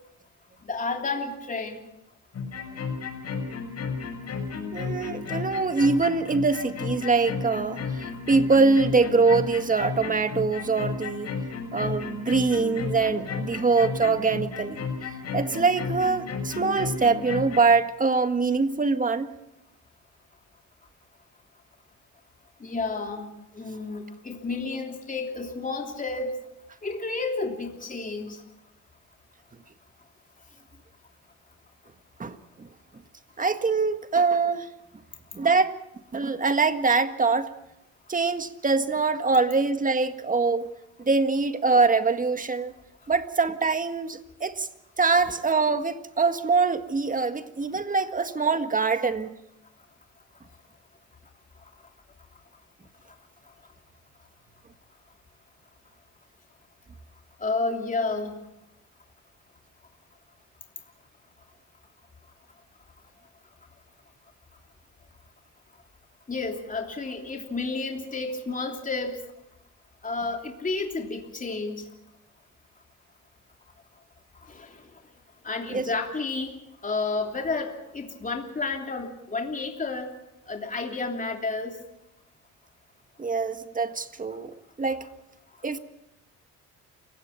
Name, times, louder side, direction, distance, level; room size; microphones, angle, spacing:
voice 1, 0.6-1.8 22.6-23.3 23.5-26.4 26.8-28.4 57.4-58.3 66.3-69.2 70.0-71.8 74.5-74.8 75.4-80.1 80.5-81.8, left 3 dB, 25° left, 3.2 m, -31 dB
sound 1, 2.3-17.7, left 5 dB, 55° left, 6.8 m, -33 dB
voice 2, 4.7-11.3 11.7-14.8 15.3-19.3 32.2-32.7 33.4-34.7 35.3-35.8 36.1-37.5 38.1-40.7 41.0-42.7 43.1-44.7 45.0-49.4 75.7-75.9 83.2-85.1 85.6-85.8, right 4 dB, 25° right, 1.7 m, -24 dB
29.0 x 16.5 x 5.9 m
cardioid pair, 90°, 30 cm